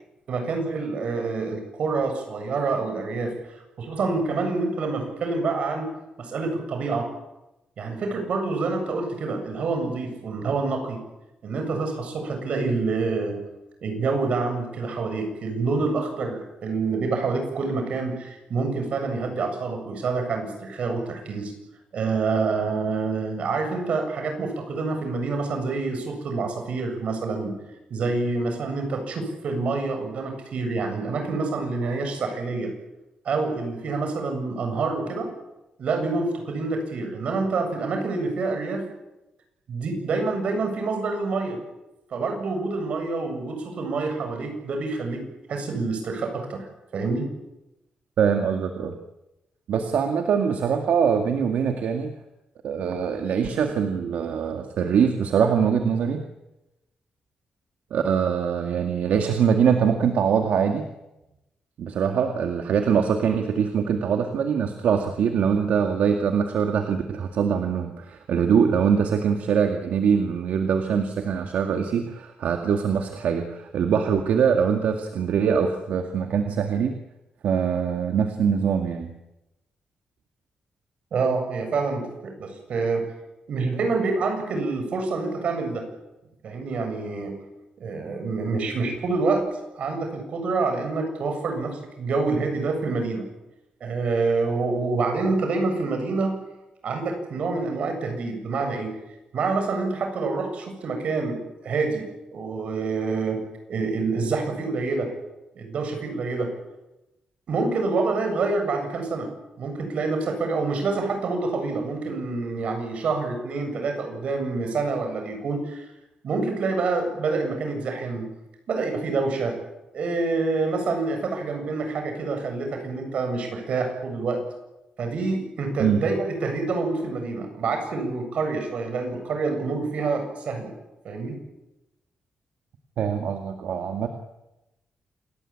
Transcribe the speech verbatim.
في مكان زي ال آآ القرى الصغيرة أو الأرياف، خصوصًا كمان إن أنت لمّا بتتكلم بقى عن مسألة الطبيعة، يعني فكرة برضه زي ما أنت قُلت كده الهوا النضيف والهوا النقي، إن أنت تصحى الصبح تلاقي ال الجو ده عامل كده حواليك، اللون الأخضر اللي بيبقى حواليك في كل مكان ممكن فعلًا يهدّي أعصابك ويساعدك على الاسترخاء والتركيز. آآ عارف أنت حاجات مفتقدينها في المدينة مثلًا زي صوت العصافير مثلًا، زي مثلًا إن أنت تشوف المَيّة قدّامك كتير، يعني الأماكن مثلًا اللي ما هياش ساحلية أو اللي فيها مثلًا أنهار وكده، لأ بيبقوا مفتقدين ده كتير، إنما أنت في الأماكن اللي فيها أرياف دي دايمًا، دايمًا في مصدر للمَيّة، فبرضه وجود المَيّة ووجود صوت المَيّة حواليك ده بيخلّيك تحس بالاسترخاء أكتر، فاهمني؟ فاهم قصدك آه. بس عامةً بصراحة بيني وبينك يعني آآ العيشة في ال في الريف بصراحة من وجهة نظري آآ يعني العيشة في المدينة أنت ممكن تعوّضها عادي، بصراحة الحاجات اللي ناقصاك يعني في الريف ممكن تعوّضها في المدينة، صوت العصافير لو أنت والله عندك شجرة تحت البيت هتصدّع من النوم، الهدوء لو أنت ساكن في شارع جانبي من غير دوشة مش ساكن على الشارع الرئيسي هتوصل نفس الحاجة، البحر وكده لو أنت في إسكندرية أو في في مكان ساحلي فنفس النظام يعني. آه، هي فعلًا بتفرق، بس آه، مش دايمًا بيبقى عندك الفرصة إن أنت تعمل ده، فاهمني؟ يعني آآ م مش مش طول الوقت عندك القدرة على إنك توفّر لنفسك الجو الهادي ده في المدينة. آآ و وبعدين أنت دايمًا في المدينة عندك نوع من أنواع التهديد، بمعنى إيه؟ بمعنى مثلًا إن أنت حتى لو رُحت شُفت مكان هادي و آآ ال الزحمة فيه قليلة، الدوشة فيه قليلة، ممكن الوضع ده يتغيّر بعد كام سنة، ممكن تلاقي نفْسك فجأة ومش لازم حتى مدة طويلة، ممكن يعني شهر، اتنين، تلاتة قدّام، سنة والّا اللي يكون، ممكن تلاقي بقى بدأ المكان يتزحم، بدأ يبقى في دوشة، آآ مثلًا فتح جنب منّك حاجة كده خلّتك إن أنت مش مرتاح طول الوقت، فدي أنت إمم. دايمًا التهديد ده موجود في المدينة، بعكس القرية شوية، لأن القرية الأمور فيها سهلة، فاهمني؟ فاهم قصدك آه، عامةً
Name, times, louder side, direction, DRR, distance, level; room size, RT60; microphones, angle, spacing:
voice 1, 0.3-5.9 6.2-7.1 7.8-11.0 11.4-13.4 13.8-21.5 21.9-27.5 27.9-32.7 33.2-35.3 35.8-38.8 39.7-41.6 42.1-45.2 45.5-46.7 46.9-47.3 81.1-83.0 83.5-85.8 86.4-87.3 87.8-89.5 89.8-93.3 93.8-96.4 96.8-98.9 99.3-102.0 102.3-103.4 103.7-105.1 105.6-106.5 107.5-109.3 109.6-115.9 116.2-118.2 118.7-119.5 119.9-124.4 125.0-130.7 131.0-131.4, right 3 dB, 55° right, 4 dB, 7.6 m, -27 dB
voice 2, 48.2-48.9 49.7-52.1 52.6-56.2 57.9-60.9 61.8-77.0 77.4-79.1 125.8-126.0 133.0-134.1, right 7 dB, 75° right, 5 dB, 2.0 m, -23 dB
28.0 x 19.0 x 8.8 m, 0.95 s
wide cardioid pair, 180°, 3 cm